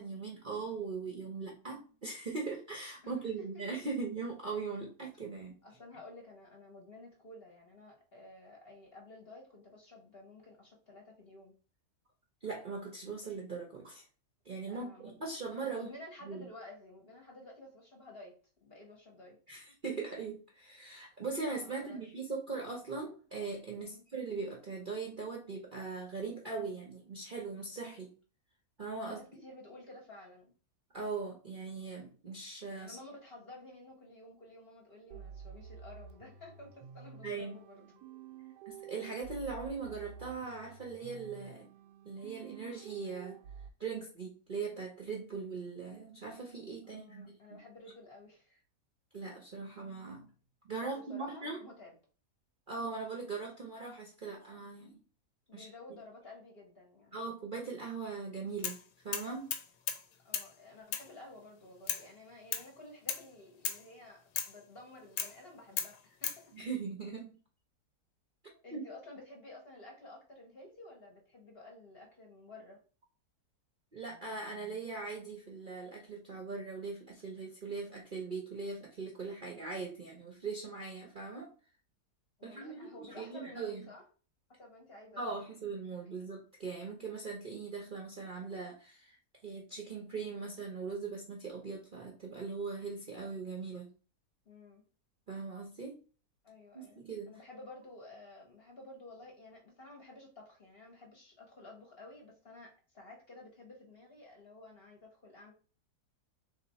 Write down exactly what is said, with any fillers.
يومين آه و ويوم لأ. ممكن يوم آه ويوم لأ كده يعني. اصلا هقول لك انا انا مدمنه كولا يعني انا آه، اي قبل الدايت كنت بشرب ممكن اشرب ثلاثة في اليوم. لأ ما كنتش باوصل للدرجة دي، يعني لا ممكن انا أشرب مرة واحدة مدمنه لحد في اليوم. دلوقتي مدمنه لحد دلوقتي بس بشربها دايت بقيت بشرب دايت. أيوه. بصي أنا ما سمعت إن في اقدرش. سكر أصلا، آه، إن اه السكر اللي بيبقى بتاع الدايت دوت بيبقى غريب قوي، يعني مش حلو مش صحي. فاهمة ناس قصدي؟ كتير بتقول كده فعلا. اه يعني مش انا ماما بتحذرني منه كل يوم كل يوم ماما تقول لي ما تشربيش القرف ده بس انا بشربه برضه. بس الحاجات اللي عمري ما جربتها، عارفة اللي هي ال- اللي هي الانرجي درينكس دي اللي هي بتاعت ريد بول وال مش عارفة في ايه تاني اه عندنا. انا بحب الريد بول قوي. لا بصراحة ما بس جربت بصراحه مرة. متعب. اه ما انا بقولك جربت مرة وحسيت لا انا يعني مش. بيزود ضربات قلبي جدا اه يعني. كوباية القهوة جميلة، فاهمة. اه انا بحب القهوه برضو والله يعني انا يعني انا كل الحاجات اللي هي بتدمر البني ادم بحبها. انتي اصلا بتحبي اصلا الاكل اكتر الهيلثي ولا بتحبي بقى الاكل من بره؟ لا انا ليا عادي في ال- الاكل بتاع بره، وليا في الاكل الهيلثي، وليا في اكل البيت، وليا في اكل كل حاجة عادي يعني، مفرقش معايا فاهمة. الحمد والله لله هو مش بيبقى حسب كيفين المود قوي. صح؟ حسب ما انتي عايزه اه حسب المود تاكلي. بالظبط كده، يعني ممكن مثلا تلاقيني داخله مثلا عامله تشيكن بريم مثلا ورز بسمتي ابيض، فتبقى اللي هو هيلسي قوي وجميله. امم فاهمه قصدي. ايوه بس ايوه كده. انا بحب برضو أه بحب برضو والله يعني بس انا ما بحبش الطبخ يعني انا ما بحبش ادخل اطبخ قوي بس انا ساعات كده بتهب في دماغي اللي هو انا عايزه ادخل اعمل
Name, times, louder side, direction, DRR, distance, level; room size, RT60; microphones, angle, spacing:
voice 1, 0.0-5.6 12.4-14.0 14.4-15.9 16.2-16.5 19.5-28.1 28.8-29.2 30.9-33.0 37.2-37.6 38.7-41.7 42.0-43.4 43.8-47.3 49.1-50.3 50.6-51.6 52.7-55.0 55.5-55.7 57.1-58.8 59.0-59.5 66.5-67.4 68.7-68.8 73.9-81.5 82.4-83.9 85.2-89.2 89.4-93.9 95.3-96.0 96.7-97.3, right 4 dB, 45° right, -1 dB, 0.7 m, -40 dB
voice 2, 3.0-3.6 5.6-11.5 14.7-15.2 15.6-19.4 21.6-22.1 23.7-24.0 29.0-30.5 32.8-37.9 42.5-42.7 46.9-48.6 50.8-51.9 55.5-57.2 60.2-66.5 68.6-72.8 82.4-84.1 84.5-85.3 94.4-94.8 96.4-97.0 97.3-105.5, left 2 dB, 40° left, 1 dB, 1.1 m, -53 dB
sound 1, 35.1-43.7, right 7 dB, 80° right, 1.2 m, -50 dB
sound 2, 58.6-58.8 59.1-60.0 60.3-60.5 60.9-61.1 61.9-62.1 62.5-62.7 63.1-63.3 63.7-63.9 64.4-64.6 65.2-65.4 65.8-66.4, left 8 dB, 80° left, 1.2 m, -36 dB
3.4 x 2.9 x 4.1 m, 0.37 s
omnidirectional pair, 1.8 m